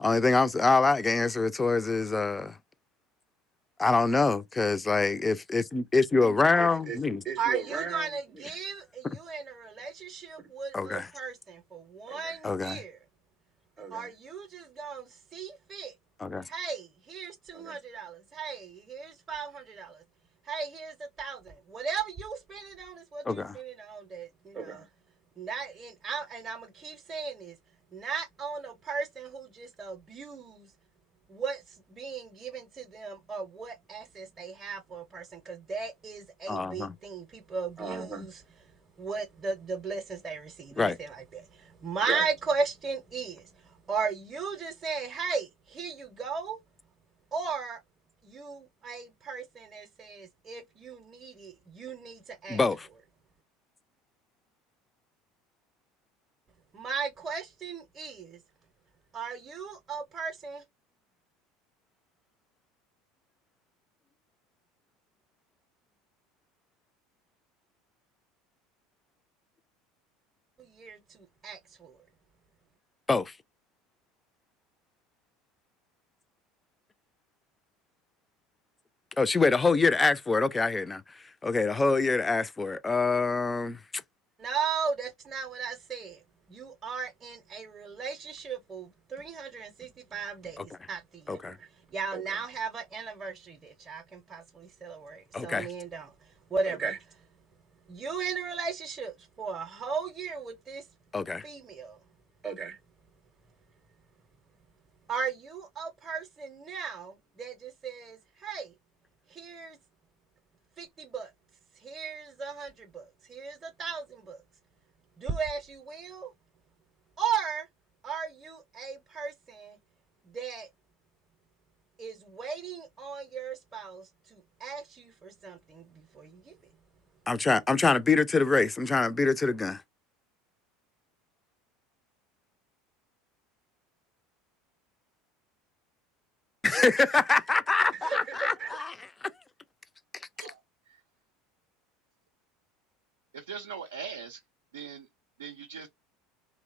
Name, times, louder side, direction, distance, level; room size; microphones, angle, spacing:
voice 1, 0.0-2.5 3.8-7.2 10.7-11.1 12.4-12.8 16.2-16.5 23.3-23.6 36.5-36.9 40.8-41.0 52.5-52.9 73.1-73.3 79.2-81.0 81.4-83.8 91.3-91.6 95.3-95.7 101.1-101.4 127.3-129.8 136.6-139.0 140.4-140.5, left 3 dB, 20° left, 0.3 m, -25 dB
voice 2, 6.6-13.0 13.8-15.9 16.4-20.0 20.4-24.9 25.4-27.6 27.9-30.7 31.3-38.7 39.0-46.6 47.3-47.8 48.2-52.6 56.7-58.4 59.1-60.6 70.6-72.0 84.4-86.2 86.5-97.2 97.9-100.9 101.4-102.0 102.4-102.8 105.1-108.7 109.3-109.8 110.8-111.3 111.8-114.4 115.2-116.3 117.2-117.7 118.0-119.8 120.2-120.7 122.0-126.6 138.0-138.8, right 5 dB, 25° right, 0.6 m, -36 dB
voice 3, 143.3-144.4 144.7-145.1 145.4-145.9, right 6 dB, 85° right, 0.4 m, -40 dB
2.7 x 2.0 x 2.4 m
hypercardioid pair, 80°, 0 cm